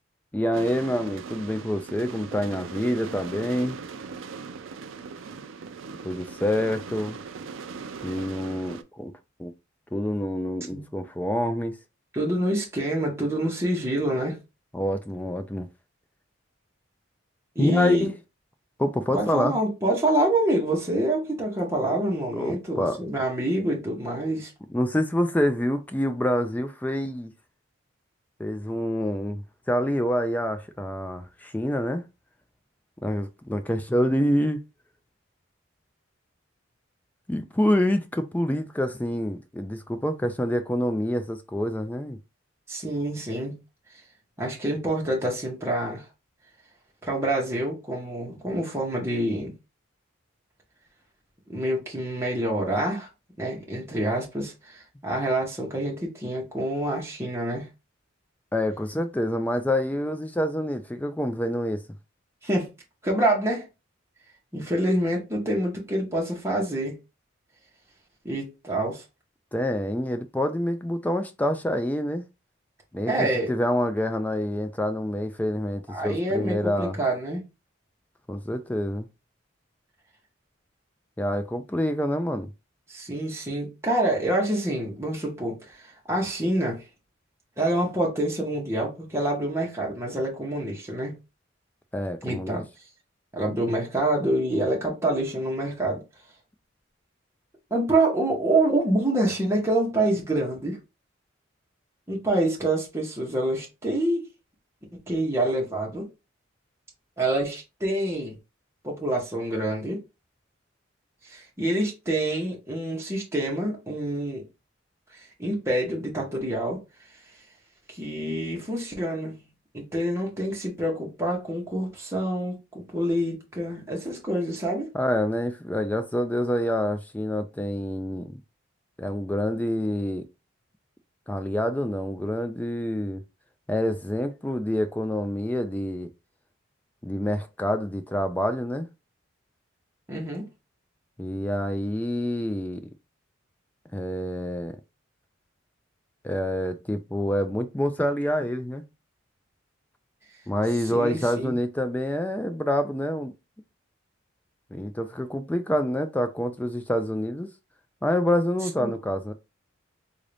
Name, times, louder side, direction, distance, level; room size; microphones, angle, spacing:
voice 1, 0.3-3.8 6.0-7.2 8.0-9.1 9.4-9.5 9.9-11.8 14.7-15.7 17.6-18.1 18.8-19.6 22.3-23.0 24.7-27.3 28.4-32.1 33.0-34.6 37.3-42.2 58.5-61.8 69.5-72.3 72.9-77.0 78.3-79.1 81.2-82.5 91.9-92.6 124.9-128.4 129.0-130.3 131.3-133.2 133.7-136.1 137.0-138.9 141.2-142.9 143.9-144.8 146.2-148.8 150.5-153.3 154.7-157.5 158.0-159.3, equal, 10° left, 0.3 m, -27 dB
sound 1, 0.5-8.8, right 5 dB, 80° right, 0.4 m, -39 dB
voice 2, 12.1-14.4 17.5-18.1 19.1-24.5 42.7-43.6 44.4-46.0 47.0-49.5 51.5-53.1 53.4-57.7 62.4-62.7 63.0-63.7 64.5-67.0 68.2-69.0 73.1-73.5 75.9-77.4 82.9-86.8 87.6-91.2 92.2-92.6 93.3-96.0 97.7-100.8 102.1-104.3 104.9-106.0 107.2-108.3 108.8-110.0 111.2-114.4 115.1-116.8 117.9-119.5 119.7-124.9 140.1-140.4 150.9-151.5 158.8-158.9, right 1 dB, 15° right, 1.2 m, -27 dB
3.7 x 2.6 x 3.3 m
head